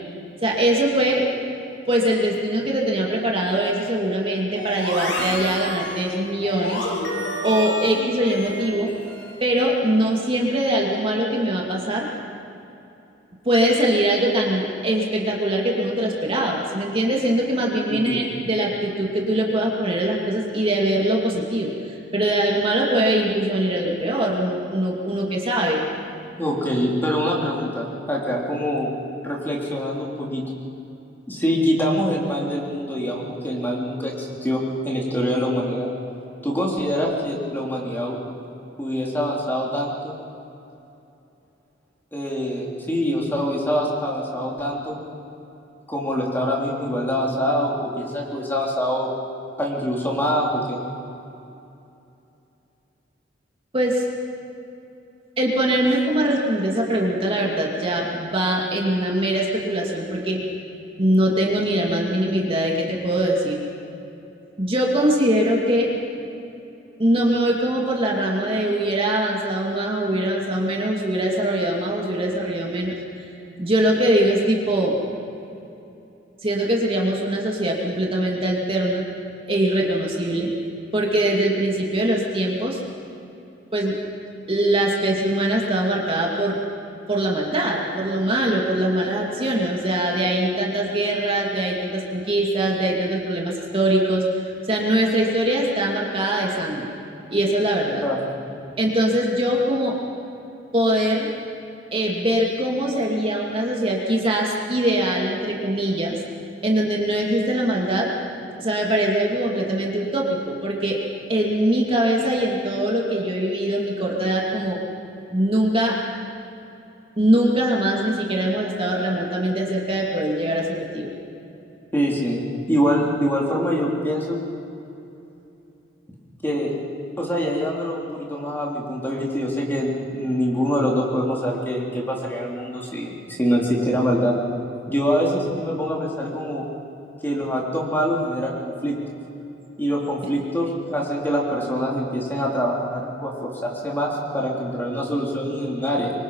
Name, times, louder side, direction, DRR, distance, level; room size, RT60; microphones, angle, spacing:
voice 1, 0.4-1.2 1.9-6.8 7.4-8.9 9.4-12.1 13.4-25.8 53.7-54.0 55.4-60.4 61.0-63.6 64.6-65.9 67.0-73.3 73.6-75.0 76.4-79.0 79.5-80.5 80.9-82.8 83.7-83.9 84.5-86.6 87.1-96.9 97.3-98.0 98.8-100.0 100.7-101.3 101.9-106.2 106.6-108.1 108.6-111.0 111.3-114.8 115.3-116.0 117.2-121.1, right 1 dB, 30° right, -2 dB, 2.6 m, -22 dB
sound 1, 4.5-9.5, left 1 dB, 75° left, 4.0 m, -30 dB
voice 2, 26.4-28.9 29.2-30.4 31.3-35.9 36.4-38.2 38.8-40.2 42.1-45.0 45.9-49.1 49.6-50.8 98.0-98.3 121.9-122.4 122.7-124.4 126.4-126.7 127.2-134.4 134.9-136.7 137.2-139.0 139.8-146.1, equal, 10° left, -3 dB, 3.6 m, -24 dB
26.0 x 24.5 x 5.7 m, 2.8 s
head